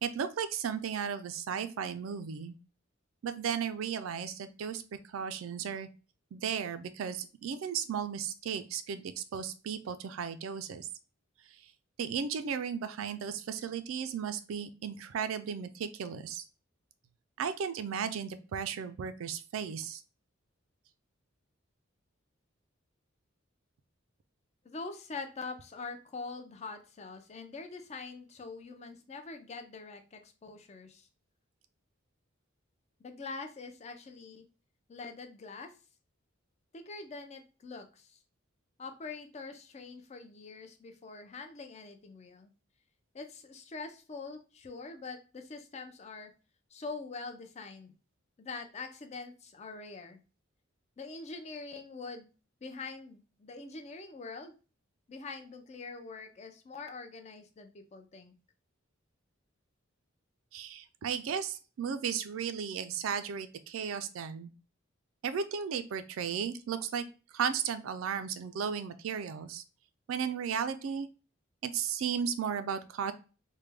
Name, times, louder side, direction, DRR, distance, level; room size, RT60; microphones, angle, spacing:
voice 1, 0.0-2.6 3.2-4.8 5.1-5.9 6.3-10.9 12.0-16.4 17.4-20.0 60.5-64.5 65.2-67.1 67.3-69.6 70.1-71.1 71.6-73.1, right 7 dB, 80° right, 11 dB, 0.3 m, -35 dB
voice 2, 24.6-31.1 33.0-34.5 34.9-35.7 36.7-38.2 38.8-42.5 43.1-46.3 46.7-47.9 48.4-50.2 51.0-52.3 52.6-54.5 55.1-58.3, left 4 dB, 35° left, 7 dB, 0.4 m, -44 dB
3.2 x 2.2 x 3.3 m, 0.34 s
head